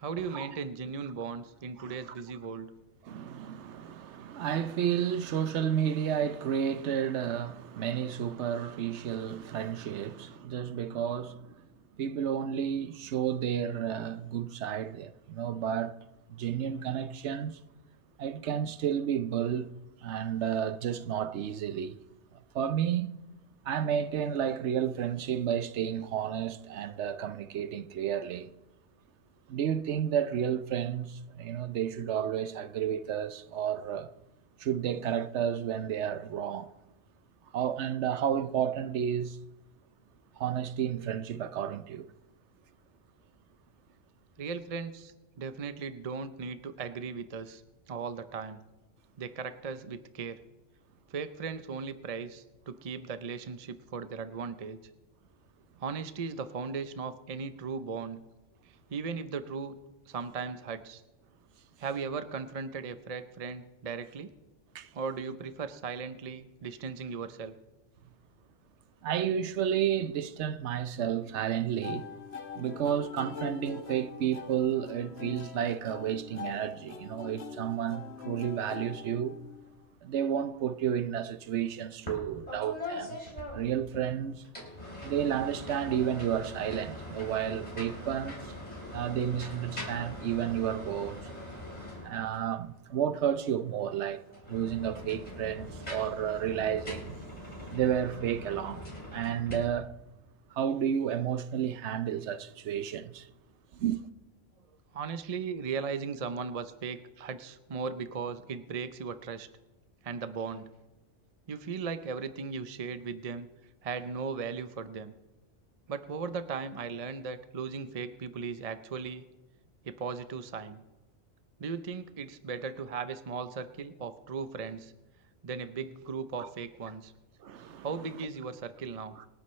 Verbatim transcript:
How do you maintain genuine bonds in today's busy world? I feel social media it created uh, many superficial friendships just because people only show their uh, good side there, you know. But genuine connections, it can still be built and uh, just not easily. For me, I maintain like real friendship by staying honest and uh, communicating clearly. Do you think that real friends, you know, they should always agree with us, or uh, should they correct us when they are wrong? How and uh, how important is honesty in friendship according to you? Real friends definitely don't need to agree with us all the time. They correct us with care. Fake friends only praise to keep the relationship for their advantage. Honesty is the foundation of any true bond, even if the truth sometimes hurts. Have you ever confronted a fake friend directly? Or do you prefer silently distancing yourself? I usually distance myself silently because confronting fake people it feels like uh, wasting energy. You know, if someone truly values you, they won't put you in uh, situations to doubt them. Real friends, they'll understand even your silence, while fake ones, uh, they misunderstand even your words. Um, what hurts you more, like losing a fake friends or uh, realizing they were fake along? And uh, how do you emotionally handle such situations? Honestly, realizing someone was fake hurts more because it breaks your trust and the bond. You feel like everything you shared with them had no value for them. But over the time, I learned that losing fake people is actually a positive sign. Do you think it's better to have a small circle of true friends than a big group of fake ones? How big is your circle now?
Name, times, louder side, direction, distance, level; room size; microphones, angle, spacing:
voice 1, 0.0-2.7 44.4-47.6 47.9-48.6 49.2-50.4 51.1-54.8 55.8-58.2 58.9-59.8 60.1-61.0 61.8-64.3 64.9-67.5 104.9-109.5 110.0-110.7 111.5-113.5 113.8-115.1 115.9-119.2 119.8-120.8 121.6-124.9 125.4-127.1 127.8-129.2, right 5 dB, 40° right, 0.6 m, -37 dB
voice 2, 3.0-11.6 12.0-15.9 16.3-17.6 18.2-19.7 20.0-22.0 22.5-23.1 23.6-28.5 29.5-34.1 34.6-36.7 37.5-39.4 40.4-42.1 64.7-64.9 69.0-72.1 72.5-79.4 80.0-83.2 83.5-84.4 85.0-88.5 88.9-91.2 92.0-94.2 94.5-97.2 97.7-98.8 99.1-99.9 100.5-103.3 103.7-104.0 126.4-126.5 127.4-127.9 129.2-129.3, right 9 dB, 70° right, 0.9 m, -31 dB
sound 1, 71.8-79.8, left 6 dB, 60° left, 1.3 m, -43 dB
sound 2, 82.1-82.2 82.5-84.0 84.4-92.5 94.2-99.5, left 1 dB, 30° left, 4.1 m, -42 dB
26.5 x 9.8 x 3.2 m
omnidirectional pair, 1.3 m